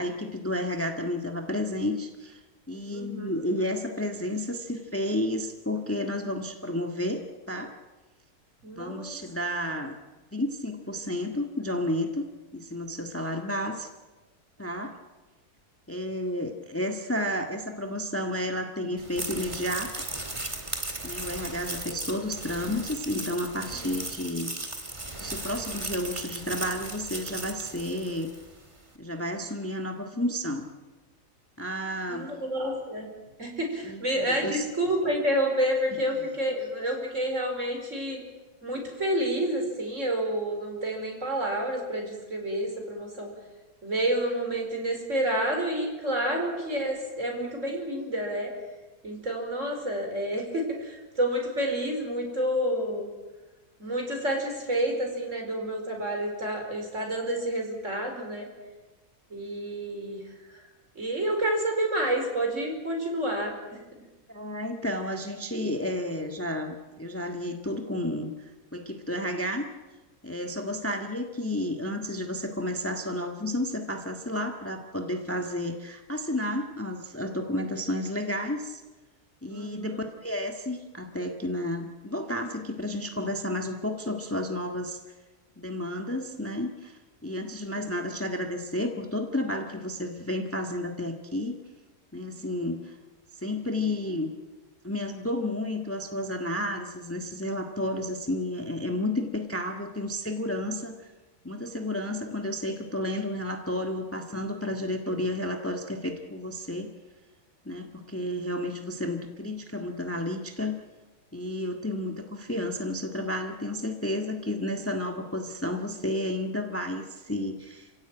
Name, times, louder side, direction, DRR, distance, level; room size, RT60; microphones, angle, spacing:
voice 1, 0.0-2.4 2.7-7.7 8.7-10.0 10.3-12.3 12.5-13.9 14.6-15.0 15.9-19.9 21.0-24.5 25.2-28.3 29.0-30.7 31.6-32.3 33.8-34.7 64.3-68.3 68.7-69.7 70.2-78.8 79.4-85.0 85.6-91.6 92.1-93.0 93.3-94.3 94.8-101.1 101.4-106.9 107.6-110.8 111.3-117.9, left 1 dB, 10° left, 4 dB, 1.6 m, -31 dB
voice 2, 2.9-3.5 8.6-9.2 23.7-23.9 32.1-33.1 33.4-38.2 38.6-43.3 43.8-48.5 49.0-53.1 53.8-58.5 59.3-60.2 60.5-60.6 61.0-63.8 79.5-80.0 87.8-87.9 111.4-111.5, right 1 dB, 50° right, 3 dB, 5.3 m, -29 dB
sound 1, 19.0-28.5, right 2 dB, 20° right, 2.0 m, -37 dB
29.5 x 16.5 x 9.0 m, 1.2 s
omnidirectional pair, 1.7 m